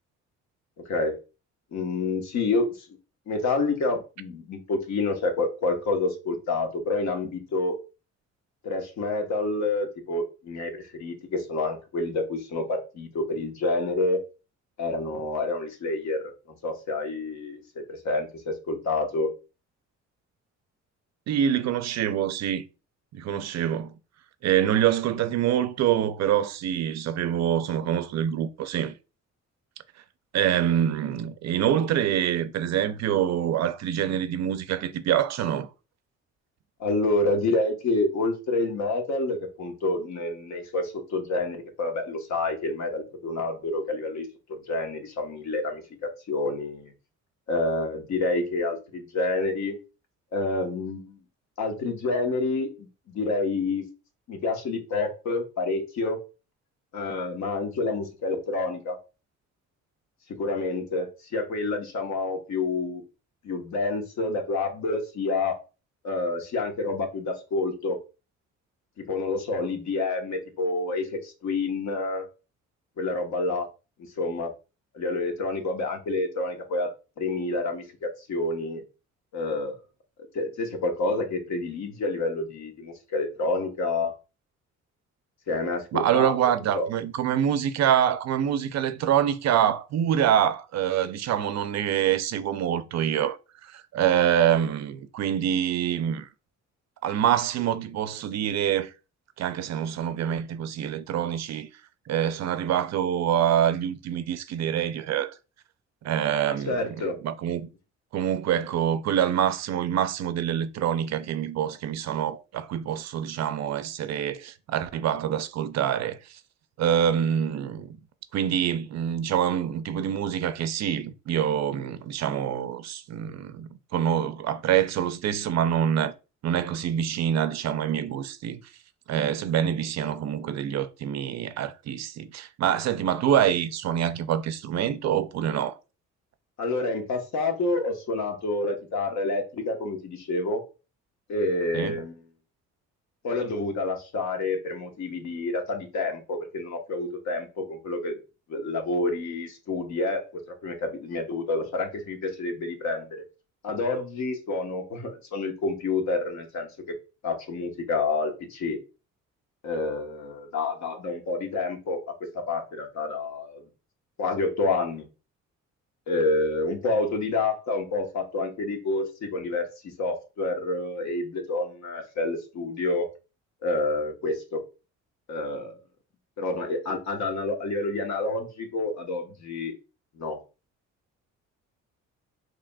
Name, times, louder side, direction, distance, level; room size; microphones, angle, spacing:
voice 1, 0.8-1.2 1.7-2.9 3.3-7.8 8.6-14.2 14.8-16.3 16.6-19.3 36.8-46.9 47.5-49.8 50.3-51.2 51.6-53.8 54.3-56.2 56.9-59.0 60.3-63.0 63.4-65.6 66.0-68.0 69.0-72.3 73.0-73.7 74.2-74.5 74.9-76.9 77.2-78.8 79.3-79.8 80.3-84.2 85.5-86.3 86.7-86.9 106.5-107.2 136.6-140.6 141.3-142.2 143.2-148.2 148.5-153.3 153.6-157.0 157.2-158.8 159.6-163.6 164.2-165.0 166.1-173.1 173.6-174.6 175.3-175.8 176.4-179.7 180.2-180.4, left 2 dB, 65° left, 1.1 m, -28 dB
voice 2, 21.3-22.6 23.1-23.9 24.4-28.9 30.3-35.7 85.9-93.4 93.6-96.3 97.0-98.9 99.4-101.7 102.1-105.3 106.0-107.7 108.1-116.4 116.8-118.0 118.3-126.1 126.4-128.6 129.1-135.8 141.7-141.9, right 9 dB, 60° right, 0.5 m, -25 dB
4.9 x 2.9 x 2.2 m
cardioid pair, 90°, 30 cm